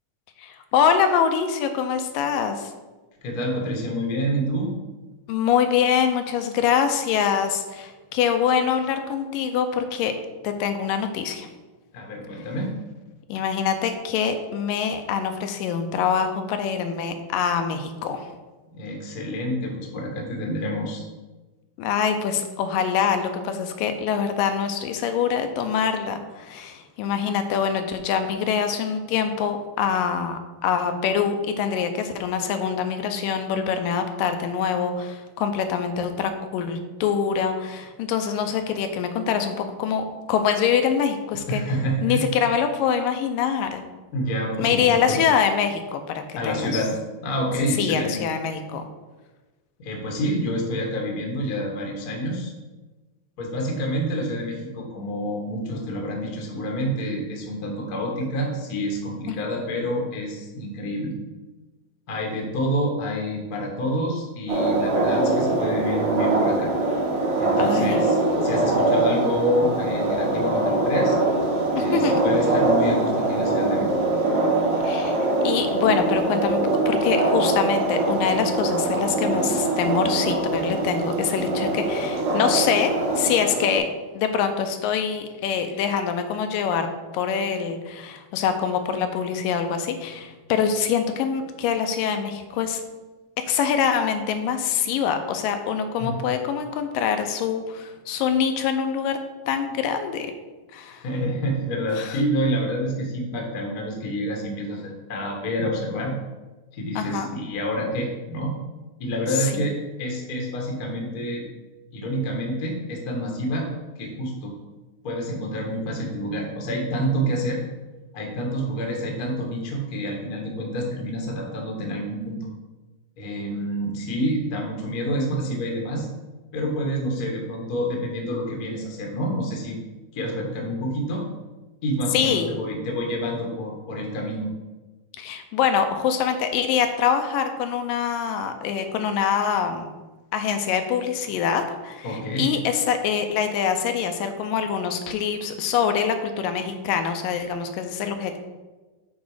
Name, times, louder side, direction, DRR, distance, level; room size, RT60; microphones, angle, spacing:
voice 1, 0.4-2.7 5.3-10.1 10.4-11.5 13.3-18.3 21.8-41.6 42.0-43.8 44.6-46.8 47.8-48.9 59.3-59.4 67.6-68.1 71.8-72.2 74.8-75.2 75.4-83.9 84.1-92.8 93.4-99.2 99.5-100.3 100.7-101.0 101.9-102.2 107.0-107.3 109.3-109.5 132.1-132.6 135.2-139.9 140.3-148.4, left 7 dB, 85° left, 7 dB, 2.3 m, -24 dB
voice 2, 3.2-4.7 11.9-12.7 18.7-21.0 41.5-42.2 44.1-45.2 46.3-46.9 47.2-48.1 49.8-52.5 53.4-61.2 62.1-66.7 67.4-71.2 71.8-73.9 96.0-96.2 101.0-106.1 106.7-108.6 109.0-111.4 111.9-113.7 114.0-114.5 115.0-117.6 118.1-122.5 123.2-126.1 126.5-129.8 130.1-131.2 131.8-134.5 142.0-142.5, equal, 60° left, 0 dB, 0.9 m, -28 dB
sound 1, 64.5-83.8, right 2 dB, 85° right, 3.1 m, -23 dB
8.3 x 4.0 x 4.9 m, 1.2 s
omnidirectional pair, 3.9 m